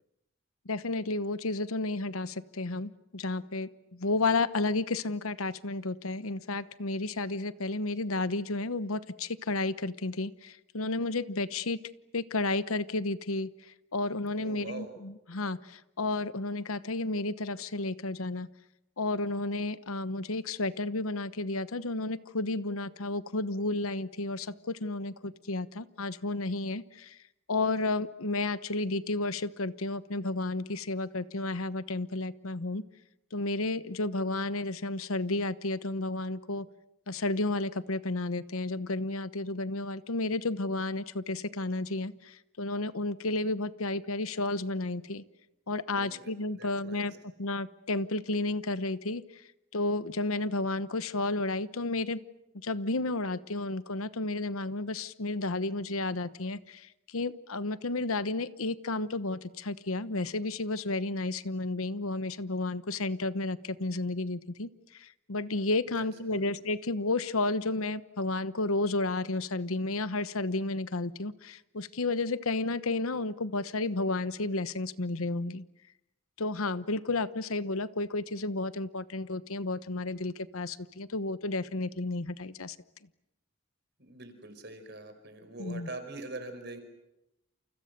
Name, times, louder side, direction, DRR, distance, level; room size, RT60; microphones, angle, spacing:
voice 1, 0.6-11.8 12.1-13.5 13.9-18.5 19.0-27.2 27.5-32.8 33.3-36.7 37.1-45.2 45.7-47.1 47.4-49.2 49.7-52.2 52.6-75.6 76.4-82.8 85.6-85.9, left 2 dB, 85° left, 14 dB, 1.1 m, -32 dB
voice 2, 14.4-14.9 45.9-47.2 65.9-66.4 84.0-86.8, right 2 dB, 50° right, 8 dB, 4.9 m, -44 dB
29.5 x 29.0 x 6.8 m, 0.90 s
head